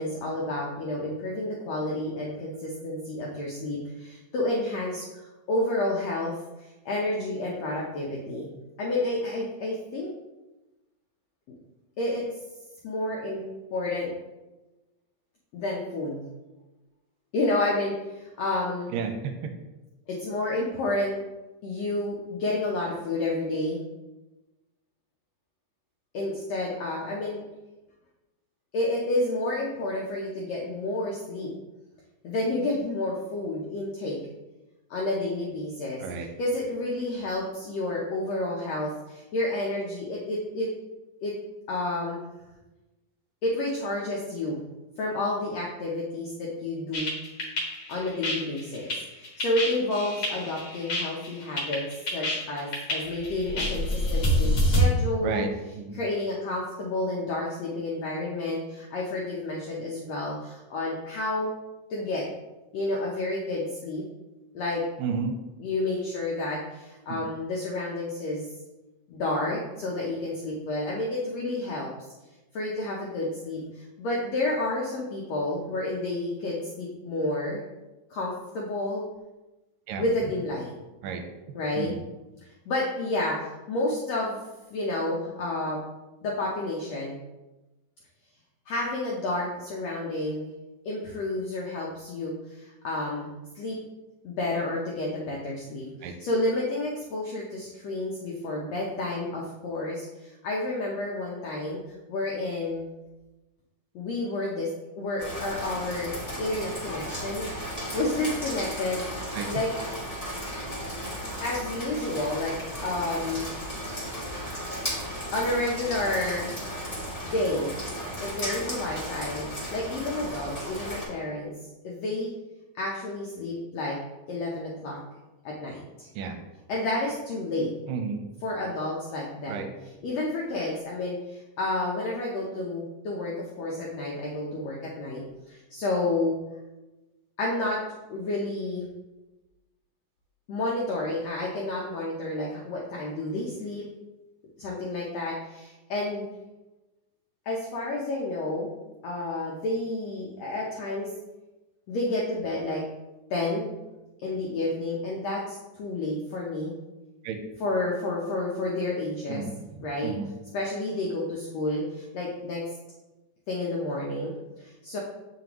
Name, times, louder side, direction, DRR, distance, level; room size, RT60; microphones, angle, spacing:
voice 1, 0.0-8.5 8.8-10.1 12.0-12.3 12.8-13.4 13.7-14.1 15.5-16.2 17.3-18.9 20.1-21.2 21.6-23.8 26.1-27.4 28.7-31.5 32.2-34.2 34.9-40.7 41.2-41.3 41.7-42.2 43.4-44.7 45.0-47.1 47.9-51.8 52.1-55.4 55.9-61.5 61.9-62.2 62.7-64.0 64.5-64.8 65.6-68.5 69.1-71.9 72.5-77.6 78.1-79.0 80.0-80.7 81.5-81.9 82.7-84.4 84.7-85.8 86.2-87.2 88.7-90.5 90.8-93.3 93.5-93.8 94.2-101.8 102.1-102.8 103.9-104.7 105.0-106.1 106.4-107.5 107.9-109.7 111.4-113.6 115.3-116.5 117.2-117.8 118.2-119.5 119.7-121.5 121.8-122.3 122.7-124.0 124.3-125.0 125.4-126.1 126.7-127.7 128.4-129.7 130.0-136.3 137.4-137.8 138.1-138.8 140.5-143.8 144.6-146.2 147.4-148.7 149.0-151.1 151.9-152.8 153.3-153.7 154.2-156.7 157.6-159.4 159.8-160.1 160.5-162.6 163.5-165.0, left 2 dB, 80° left, -3 dB, 1.5 m, -30 dB
voice 2, 18.9-19.5 36.0-36.3 55.2-55.5 55.8-56.0 65.0-65.3 67.1-67.2 79.9-80.0 81.0-81.2 81.8-82.0 96.0-96.1 109.3-109.5 126.2-126.4 127.9-128.3 129.5-129.7 157.2-157.4 159.3-159.6 160.0-160.3, right 5 dB, 80° right, 5 dB, 2.2 m, -31 dB
sound 1, 46.9-54.8, left 1 dB, 60° left, 1.3 m, -28 dB
Rain, 105.2-121.0, equal, 35° left, 0.5 m, -35 dB
7.6 x 5.5 x 3.0 m, 1.1 s
omnidirectional pair, 4.1 m